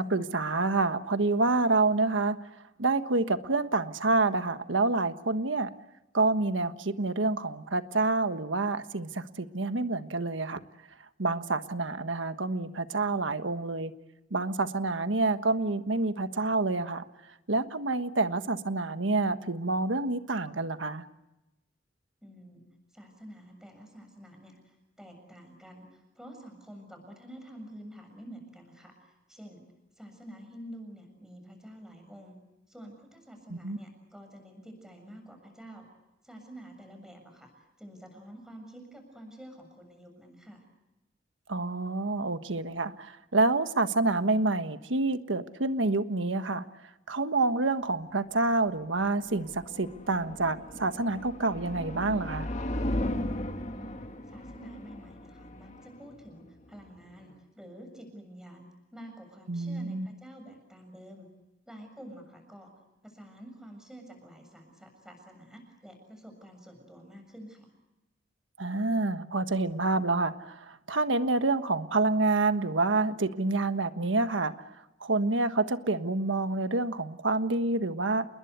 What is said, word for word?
ปรึกษาค่ะพอดีว่าเรานะคะได้คุยกับเพื่อนต่างชาตินะคะแล้วหลายคนเนี่ยก็มีแนวคิดในเรื่องของพระเจ้าหรือว่าสิ่งศักดิ์สิทธิ์เนี่ยไม่เหมือนกันเลยอะค่ะบางศาสนานะคะก็มีพระเจ้าหลายองค์เลยบางศาสนาเนี่ยก็มีไม่มีพระเจ้าเลยอะค่ะแล้วทำไมแต่ละศาสนาเนี่ยถึงมองเรื่องนี้ต่างกันล่ะคะอืมศาสนาแต่ละศาสนาเนี่ยแตกต่างกันเพราะสังคมกับวัฒนธรรมพื้นฐานไม่เหมือนกันค่ะเช่นศาสนาฮินดูเนี่ยมีพระเจ้าหลายองค์ส่วนพุทธศาสอืมนาเนี่ยก็จะเน้นจิตใจมากกว่าพระเจ้าศาสนาแต่ละแบบอะค่ะจึงสะท้อนความคิดกับความเชื่อของคนในยุคนั้นค่ะ อ๋อโอเคเลยค่ะแล้วศาสนาใหม่ๆที่เกิดขึ้นในยุคนี้อะค่ะเขามองเรื่องของพระเจ้าหรือว่าสิ่งศักดิ์สิทธิ์ต่างจากศาสนาเก่าๆยังไงบ้างล่ะคะ ศาสนาใหม่ๆนะคะมักจะพูดถึงพลังงานหรือจิตวิญญาณมากกว่าความอืเชื่อในพระมเจ้าแบบตามเดิมหลายกลุ่มอะค่ะก็ผสานความเชื่อจากหลายศาสศาสนาและประสบการณ์ส่วนตัวมากขึ้นค่ะ อาพอจะเห็นภาพแล้วค่ะถ้าเน้นในเรื่องของพลังงานหรือว่าจิตวิญญาณแบบนี้อะค่ะคนเนี่ยเขาจะเปลี่ยนมุมมองในเรื่องของความดีหรือว่า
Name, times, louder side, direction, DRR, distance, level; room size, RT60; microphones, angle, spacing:
voice 1, 0.0-2.4 2.8-5.7 6.1-10.6 11.2-13.9 14.3-17.0 17.5-21.0 33.5-33.8 41.5-46.6 47.1-52.5 59.5-60.1 68.6-74.5 75.0-78.3, right 3 dB, 90° right, 10 dB, 1.4 m, -28 dB
voice 2, 22.2-22.6 22.9-29.6 30.0-32.4 32.7-35.9 36.2-37.5 37.8-40.6 53.7-54.0 54.3-61.3 61.7-62.7 63.0-67.7, equal, 5° right, 4 dB, 7.1 m, -49 dB
sound 1, 48.3-57.3, left 1 dB, 40° left, 1.8 m, -37 dB
28.5 x 21.5 x 8.1 m, 0.96 s
head